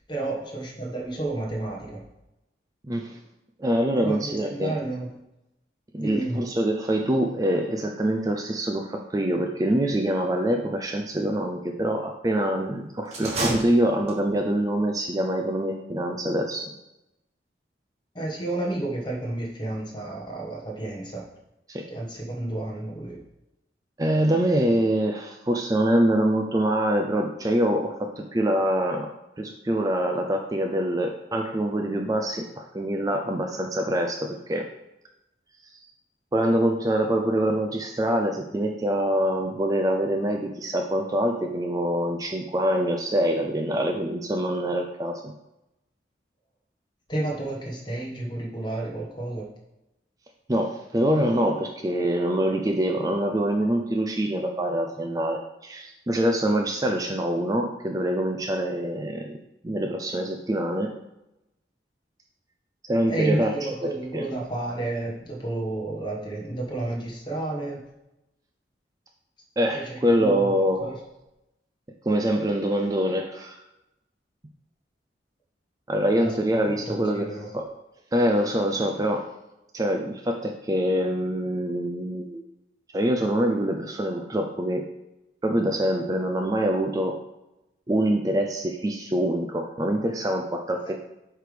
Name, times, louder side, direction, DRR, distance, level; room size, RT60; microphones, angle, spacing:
voice 1, 0.1-2.0 4.0-5.1 6.0-6.4 18.1-21.2 21.9-23.2 47.1-49.4 63.1-67.8 69.7-70.5 70.8-71.0 76.2-76.4 76.6-77.5 90.8-90.9, right 2 dB, 25° left, 0 dB, 1.3 m, -31 dB
voice 2, 2.9-3.2 3.6-4.7 5.9-16.7 21.7-21.8 24.0-29.1 29.4-34.7 36.3-45.3 50.5-59.4 59.6-60.9 62.8-63.5 63.8-64.3 69.6-70.9 72.0-73.6 75.9-77.3 77.5-77.7 78.1-79.2 79.7-82.4 82.9-84.8 85.4-87.2 87.9-90.9, right 1 dB, 20° right, 3 dB, 0.4 m, -25 dB
sound 1, 13.1-14.4, right 2 dB, 35° right, 1.2 m, -31 dB
7.7 x 3.3 x 5.0 m, 0.90 s
head